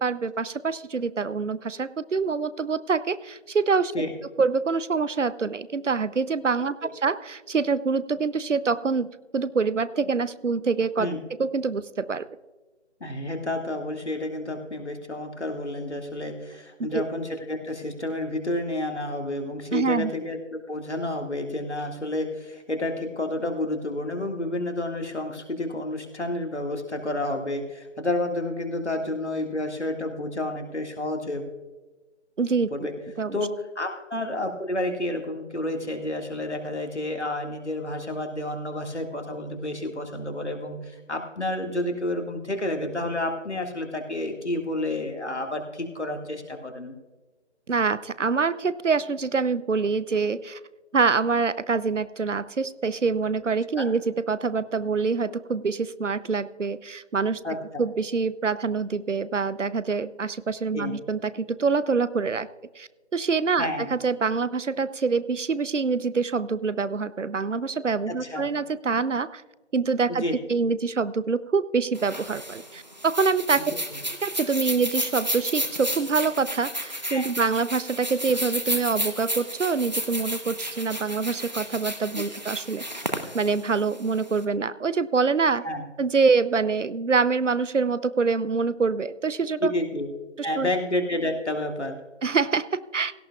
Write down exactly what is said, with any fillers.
পারবে। পাশাপাশি যদি তার অন্য ভাষার প্রতিও মমত্ববোধ থাকে, সেটাও সে জি। প্রয়োগ করবে। কোনো সমস্যা তো নেই। কিন্তু আগে যে বাংলা ভাষা, সেটার গুরুত্ব কিন্তু সে তখন শুধু পরিবার থেকে না, স্কুল থেকে, হুম। কলেজ থেকেও কিন্তু বুঝতে পারবে। হ্যাঁ, তা তো অবশ্যই। এটা কিন্তু আপনি বেশ চমৎকার বললেন যে আসলে জি। যখন সেটাকে একটা সিস্টেমের ভিতরে নিয়ে আনা হবে এবং সেই হ্যাঁ, জায়গা হ্যাঁ। থেকে আসলে বোঝানো হবে যে না আসলে এটা ঠিক কতটা গুরুত্বপূর্ণ এবং বিভিন্ন ধরনের সাংস্কৃতিক অনুষ্ঠানের ব্যবস্থা করা হবে। তার মাধ্যমে কিন্তু তার জন্য এই বিষয়টা বোঝা অনেকটাই সহজ হয়ে জি, জি। পড়বে। এটা তো অবশ্যই। আপনার আ পরিবারে কি এরকম কেউ রয়েছে যে আসলে দেখা যায় যে আ নিজের ভাষা বাদ দিয়ে অন্য ভাষায় কথা বলতে বেশি পছন্দ করে এবং আপনার যদি কেউ এরকম থেকে থাকে তাহলে আপনি আসলে তাকে কি বলে আ আবার ঠিক করার চেষ্টা করেন? না আচ্ছা, আমার ক্ষেত্রে আসলে যেটা আমি বলি যে, হ্যাঁ, আমার কাজিন একজন আছে। তাই সে মনে করে কি আচ্ছা, ইংরেজিতে কথাবার্তা বললেই হয়তো খুব বেশি স্মার্ট লাগবে। মানুষ তাকে আচ্ছা, খুব বেশি প্রাধান্য দিবে বা দেখা যায় আশেপাশের জি, মানুষজন তাকে একটু তোলা, তোলা করে রাখবে। তো সে না হ্যাঁ, দেখা যায় বাংলা ভাষাটা ছেড়ে বেশি, বেশি ইংরেজিতে শব্দগুলো ব্যবহার করে। বাংলা ভাষা ব্যবহার আচ্ছা, করে না যে তা না, কিন্তু দেখা জি, যায় সে ইংরেজি শব্দগুলো খুব বেশি ব্যবহার করে। তখন আমি তাকে ঠিক আছে তুমি ইংরেজি শব্দ শিখছো, খুব ভালো কথা। কিন্তু বাংলা ভাষাটাকে যে এভাবে তুমি অবজ্ঞা করছো, নিজেকে মনে করছো যে না বাংলা ভাষায় কথাবার্তা বললে তো আসলে মানে ভালো মনে করবে না। ওই যে বলে না হ্যাঁ, যে মানে গ্রামের মানুষের মতো করে মনে করবে। তো সেজন্য জি, জি, হ্যাঁ, ব্যাকডেটেড একটা ব্যাপার।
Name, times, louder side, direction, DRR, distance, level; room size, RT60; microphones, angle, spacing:
voice 1, 0.0-3.9 4.4-11.1 11.4-12.3 16.8-17.0 19.7-20.1 32.4-32.7 33.2-33.4 47.7-50.6 50.9-57.4 57.8-62.5 62.8-69.4 69.7-70.2 70.5-73.6 74.2-82.8 83.3-85.6 86.0-89.7 90.6-90.7 92.2-93.1, right 4 dB, 90° right, 16 dB, 0.7 m, -25 dB
voice 2, 13.0-31.4 32.7-32.9 33.3-46.9 53.8-53.9 57.4-57.8 60.7-60.9 63.6-63.9 68.1-68.4 70.1-70.4 73.6-73.8 77.1-77.2 85.6-85.8 89.6-90.1 90.4-92.0, left 1 dB, 70° left, 3 dB, 2.0 m, -30 dB
sound 1, 71.9-84.4, equal, 40° right, 0.9 m, -32 dB
17.0 x 13.0 x 2.4 m, 1.2 s
figure-of-eight pair, 175°, 36 cm